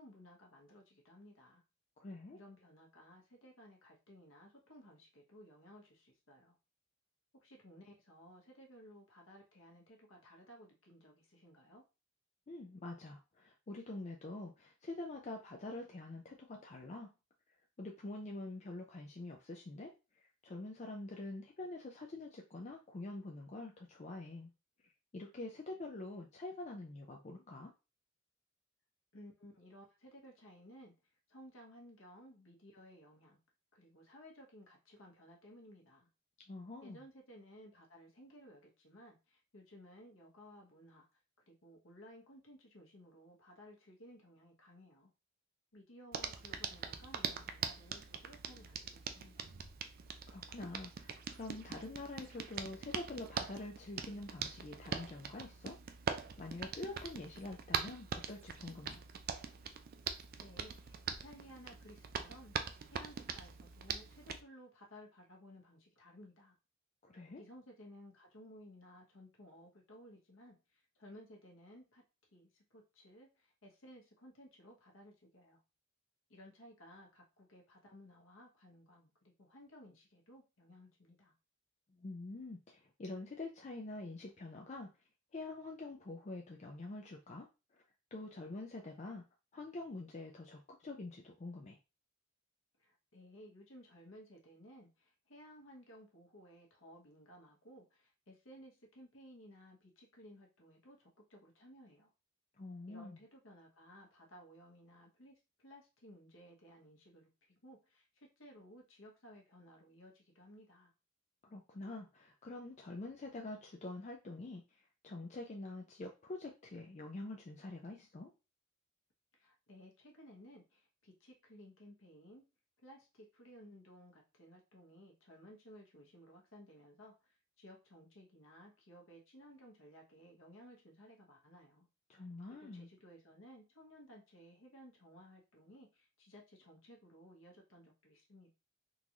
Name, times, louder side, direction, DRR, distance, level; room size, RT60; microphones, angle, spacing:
voice 1, 0.0-1.6 2.3-6.6 7.3-11.8 29.1-33.4 33.7-36.1 36.8-41.1 41.5-45.1 45.7-49.5 60.0-62.6 62.9-66.5 67.4-72.0 72.3-75.6 76.3-81.3 92.8-102.1 102.9-110.9 119.3-122.4 122.8-131.9 132.1-138.5, equal, 65° left, 0 dB, 1.2 m, -58 dB
voice 2, 2.0-2.4 12.5-17.1 17.8-19.9 20.4-24.5 25.1-27.7 36.5-37.0 50.3-55.8 56.4-59.0 67.0-67.4 81.9-84.9 85.3-87.5 88.1-89.3 89.5-91.8 102.6-103.2 111.4-118.3 132.1-132.9, left 2 dB, 35° left, 1 dB, 0.4 m, -46 dB
Hands, 46.1-64.4, right 6 dB, 45° right, 0.4 m, -43 dB
3.8 x 2.5 x 2.9 m, 0.28 s
head